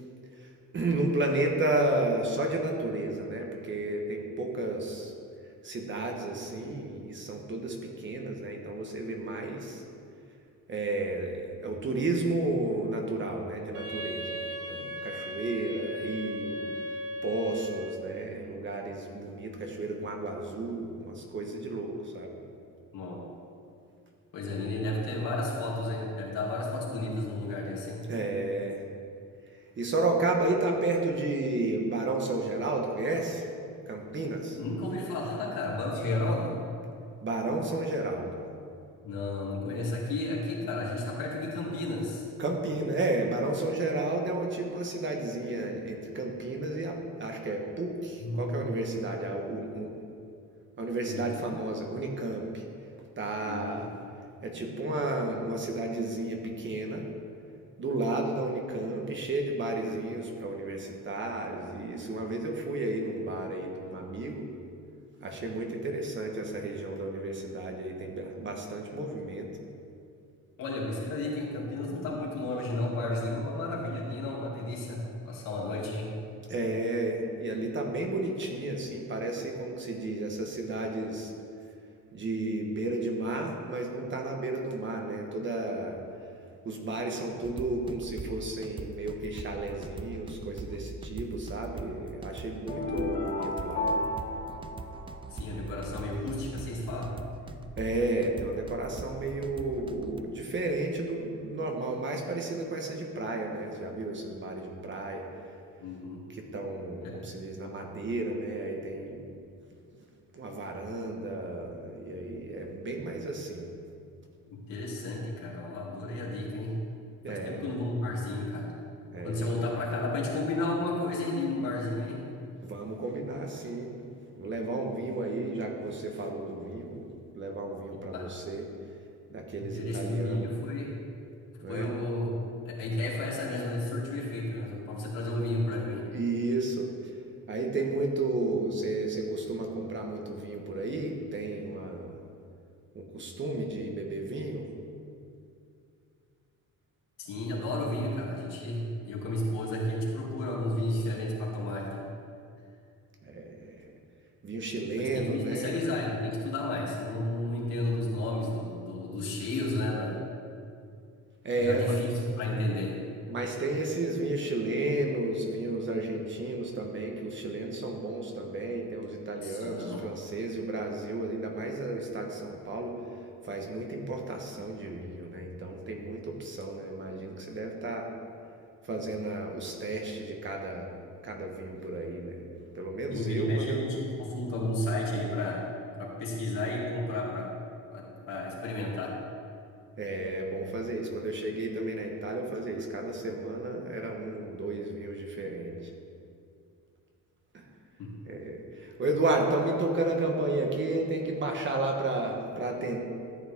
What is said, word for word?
Num planeta só de natureza, né? Porque tem poucas cidades assim e são todas pequenas, né? Então você vê mais é, é o turismo natural, né? De natureza. Então, cachoeira, rio, poços, né? Lugares bonitos, cachoeira com água azul, umas coisas de louco, sabe? Bom, pois é, ele deve ter várias fotos, hein? Deve estar várias fotos bonitas num lugar desse, hein? É, e Sorocaba aí tá perto de Barão São Geraldo, conhece? Campinas? Nunca ouvi falar, cara. Banco Geral? Barão São Geraldo. Não, não conheço. Aqui, aqui, cara, a gente tá perto de Campinas. Campinas, é, Barão São Geraldo é uma tipo uma cidadezinha entre Campinas e a, acho que é P U C. Qual que é a universidade? A, U- a universidade famosa, Unicamp. Tá, é tipo uma, uma cidadezinha pequena do lado da Unicamp, cheia de barezinhos para universitários. E isso, uma vez eu fui aí num bar aí de um amigo, achei muito interessante essa região da universidade aí, tem bastante movimento. Olha, você aí que em Campinas não tá muito longe, não. Barzinho é uma maravilha ali, não. Uma delícia passar uma noite, hein? É, e ali tá bem bonitinho, assim, parece, como se diz, essas cidades de beira de mar, mas não tá na beira do mar, né? Toda, os bares são tudo como se fossem meio que chalezinhos, coisas desse tipo, sabe? Achei muito bonito lá. Sim, a decoração meio rústica, vocês falam. É, tem uma decoração meio diferente do normal, mais parecida com essa de praia, né? Você já viu esses bares de praia Uhum. que estão, como se diz, na madeira, né? Aí tem uma varanda, e aí é bem mais assim. Interessante, cara. Eu adorei a dica, hein? Faz tempo que eu É, não vou num barzinho, cara. Quando você é. voltar pra cá, dá pra gente combinar alguma coisa aí num barzinho, hein? Vamos combinar sim. Vou levar um vinho aí, já que você falou do vinho, vou levar um vinho para Opa, você, daqueles esse vinho italianos, foi. Foi né? o. A ideia foi essa mesmo, de surtir o efeito, né? Pra você trazer o vinho pra mim. Isso. Aí tem muito. Você, você costuma comprar muito vinho por aí? Tem uma, um costume de beber vinho? Sim, adoro vinho, cara. A gente, eu com a minha esposa aqui, a gente procura alguns vinhos diferentes pra tomar, né? Vinho Mas tem que me chileno, né? especializar, hein? Tem que estudar mais. Eu não, não entendo dos nomes, do- do- dos cheiros, né? Fica É, difícil pra entender. mas tem esses vinhos chilenos, vinhos argentinos também, que os chilenos são bons também, tem os italianos, os Sim. franceses, o Brasil, ainda mais o estado de São Paulo, faz muita importação de vinho, né? Então tem muita opção, né? Imagino que você deve estar fazendo a- os testes de cada, cada vinho por aí, né? Pelo menos Vira e eu, mexe, a quando. gente consulta algum site aí pra, pra pesquisar e comprar pra, pra, pra experimentar. É bom fazer isso. Quando eu cheguei também na Itália, eu fazia isso. Cada semana era um, dois vinhos diferentes. Ô Eduardo, estão me tocando a campainha aqui, tem que baixar lá para atender.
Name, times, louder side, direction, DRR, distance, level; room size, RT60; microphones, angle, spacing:
voice 1, 0.4-5.1 5.6-9.8 10.7-16.7 17.2-22.3 28.1-28.8 29.8-33.5 33.9-34.6 37.2-38.4 42.4-50.1 50.8-52.6 53.2-53.9 54.4-57.1 57.8-64.5 65.2-69.5 76.5-81.3 82.1-86.0 86.6-93.8 97.8-105.2 106.3-109.2 110.3-113.7 117.2-117.6 119.1-119.5 122.6-123.9 124.3-127.1 127.3-128.6 129.3-130.5 131.6-131.9 136.1-137.1 137.5-142.2 142.9-144.7 153.2-153.9 154.4-155.7 161.4-162.0 163.3-172.9 173.4-178.1 178.8-180.9 181.2-182.5 182.7-183.8 190.0-195.7 197.5-197.6 198.3-203.0, right 2 dB, 35° right, 2 dB, 1.3 m, -32 dB
Wind instrument woodwind instrument, 13.7-18.2, equal, 75° right, 1.4 m, -37 dB
voice 2, 24.3-28.1 34.5-36.6 39.0-42.3 48.2-48.6 51.0-51.4 53.4-53.8 70.6-76.1 95.3-97.1 105.8-106.2 107.0-107.2 114.5-116.8 117.3-118.7 119.2-122.2 127.9-128.3 129.6-131.0 131.7-132.3 132.7-136.1 147.2-152.0 155.0-160.2 161.6-163.0 169.4-170.0 183.1-185.6 185.9-187.5 187.9-189.2 198.0-198.1, left 1 dB, 85° left, -4 dB, 2.6 m, -32 dB
sound 1, 87.4-100.2, right 3 dB, 15° right, 0.3 m, -42 dB
sound 2, 92.7-95.7, left 1 dB, 65° left, 2.0 m, -33 dB
13.5 x 8.9 x 3.6 m, 2.4 s
cardioid pair, 145°, 33 cm